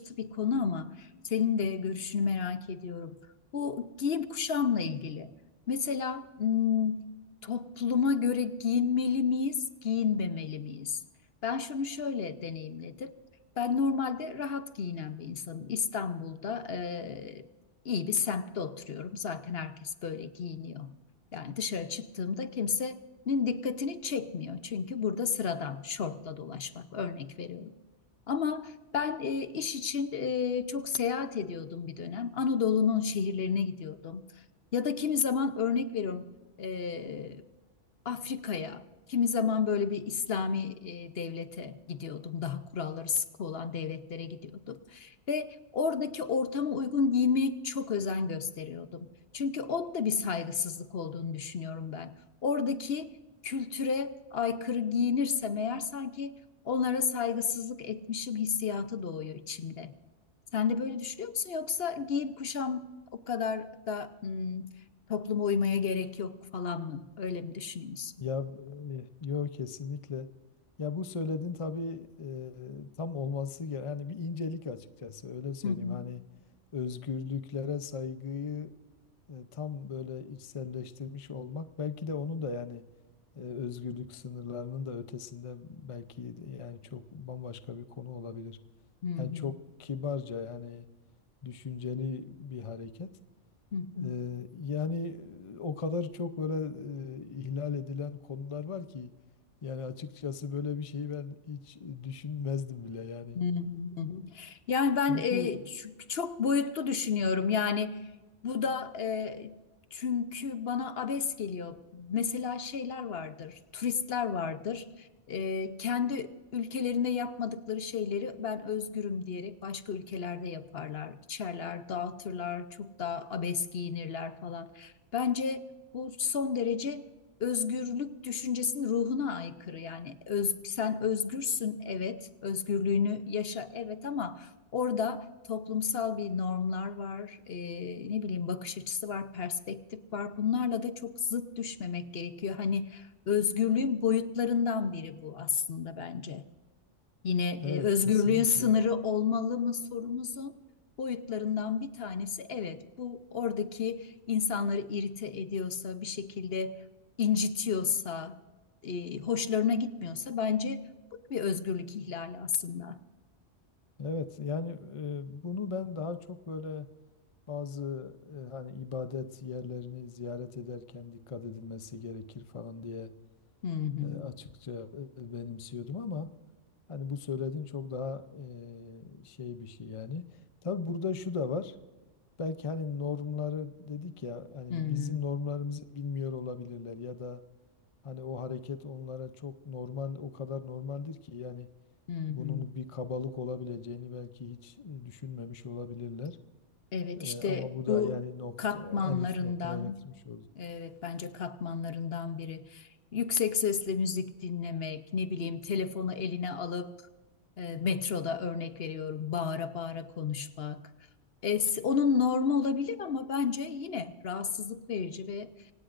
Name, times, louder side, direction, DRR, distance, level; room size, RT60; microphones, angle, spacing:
voice 1, 0.0-3.2 3.5-5.3 5.7-7.0 7.4-11.0 11.4-13.1 13.6-17.4 17.8-20.9 21.3-23.0 23.3-27.7 28.3-34.2 34.7-36.3 36.6-37.4 38.0-38.8 39.1-45.5 45.7-49.1 49.3-52.1 52.4-53.1 53.4-56.3 56.6-59.9 60.5-62.9 63.3-64.7 65.1-68.1 75.6-76.1 89.0-89.5 93.7-94.2 103.3-105.6 106.1-108.0 108.4-109.5 109.9-125.7 125.9-127.1 127.4-146.4 147.2-150.5 151.0-156.8 157.2-158.4 158.8-160.9 161.3-163.0 173.6-174.3 184.7-185.2 192.1-192.7 196.9-198.1 198.6-200.0 200.6-206.9 207.6-210.8 211.4-215.5, left 6 dB, 60° left, 11 dB, 1.0 m, -31 dB
voice 2, 68.2-70.3 70.8-76.2 76.7-78.7 79.3-82.8 83.3-88.6 89.2-89.5 89.8-90.9 91.4-93.1 94.0-99.1 99.6-103.4 105.1-105.6 147.6-148.7 164.0-166.9 167.5-173.1 174.0-176.3 176.9-181.7 182.4-187.4 188.0-191.7 192.3-196.4 197.2-200.5, left 5 dB, 35° left, 11 dB, 0.6 m, -37 dB
25.5 x 18.0 x 2.6 m, 1.2 s
omnidirectional pair, 1.2 m